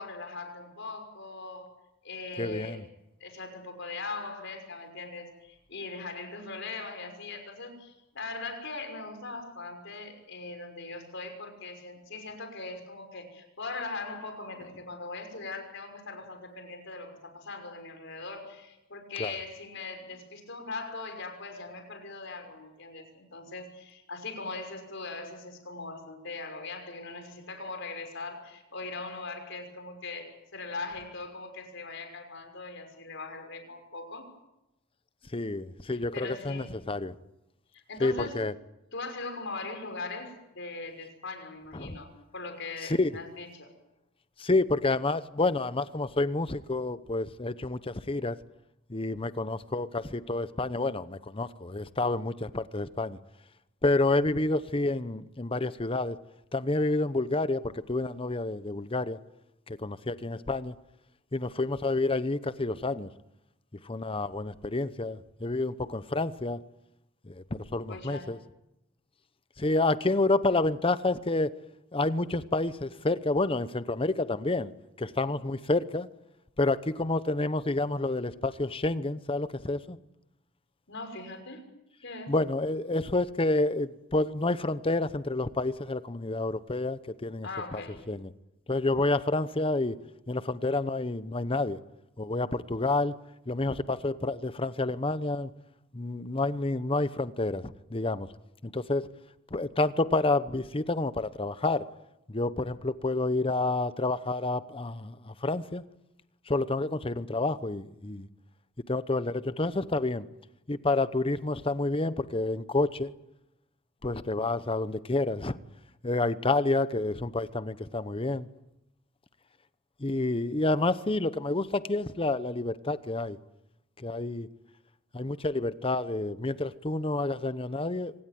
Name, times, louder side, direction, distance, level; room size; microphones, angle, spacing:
voice 1, 0.0-1.7 2.0-2.8 3.2-34.3 36.1-36.7 37.7-38.4 38.9-43.7 67.9-68.3 80.9-81.6 82.0-82.3 87.4-88.0, left 3 dB, 60° left, 6.0 m, -40 dB
voice 2, 2.4-2.8 19.2-19.3 35.3-37.1 38.0-38.5 41.7-42.0 42.8-43.1 44.4-48.4 48.9-53.2 53.8-56.2 56.5-59.2 59.7-60.7 61.3-63.1 63.8-66.6 67.2-68.4 69.6-71.5 71.9-74.7 75.0-76.1 76.6-80.0 82.3-87.8 88.1-88.3 88.7-90.0 90.3-91.8 92.2-93.2 93.5-95.5 95.9-98.3 98.6-99.1 99.5-101.8 102.3-105.8 106.5-108.3 108.9-110.3 110.7-113.1 114.0-115.6 116.0-118.5 120.0-123.4 124.0-124.5 125.1-128.1, left 2 dB, 25° left, 0.9 m, -29 dB
25.5 x 18.5 x 9.4 m
head